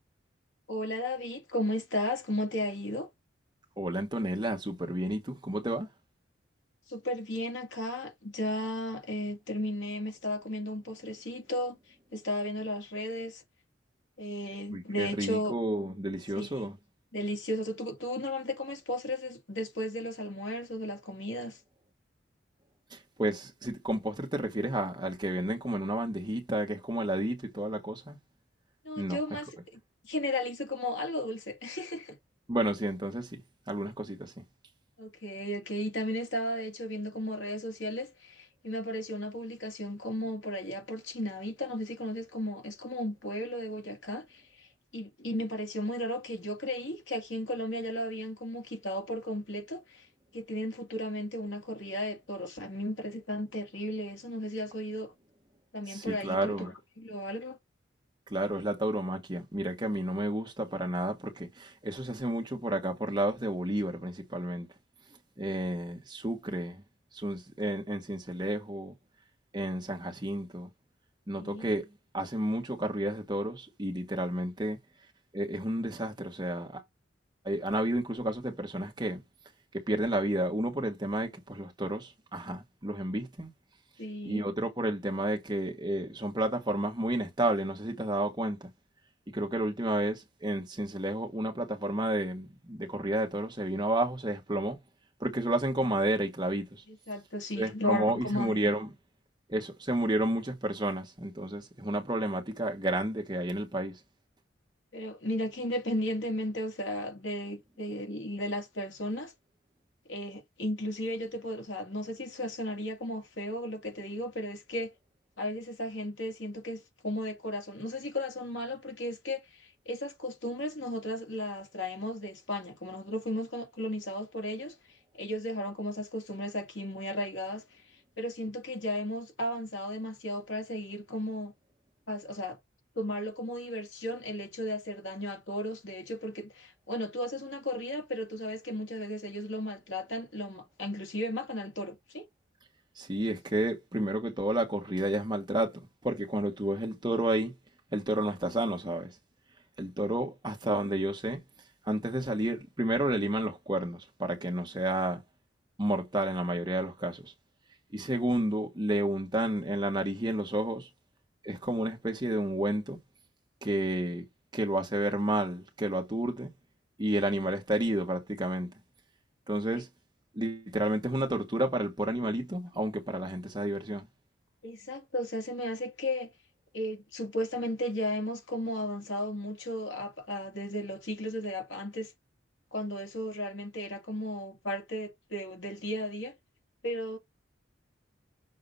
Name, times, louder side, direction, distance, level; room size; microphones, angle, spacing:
voice 1, 0.7-3.1 6.9-11.8 12.1-13.4 14.2-15.5 16.4-16.7 17.1-21.6 28.8-32.2 35.0-44.7 44.9-50.0 50.3-55.1 55.7-57.6 71.4-71.7 84.0-84.4 96.9-98.6 104.9-109.3 110.1-114.9 115.4-124.7 125.2-127.6 128.2-131.5 132.1-132.6 133.0-142.3 169.7-169.8 174.6-176.3 176.7-182.1 182.7-186.3 186.8-187.2, left 1 dB, 85° left, 2.3 m, -35 dB
voice 2, 3.8-5.9 14.7-16.7 22.9-28.2 29.0-29.2 32.5-33.4 33.7-34.3 55.9-56.7 58.3-64.7 65.4-66.8 67.1-68.9 69.5-70.7 71.3-71.8 72.1-74.8 75.3-76.8 77.4-79.2 79.7-83.5 84.2-88.7 89.3-94.8 95.2-96.8 97.6-98.9 99.5-104.0 143.0-147.5 147.9-149.1 149.8-151.4 151.9-155.2 155.8-157.3 157.9-160.9 161.4-163.0 163.6-164.3 164.5-166.5 167.0-168.7 169.5-169.9 170.3-174.1, right 1 dB, 25° right, 1.3 m, -31 dB
6.5 x 2.8 x 5.3 m
head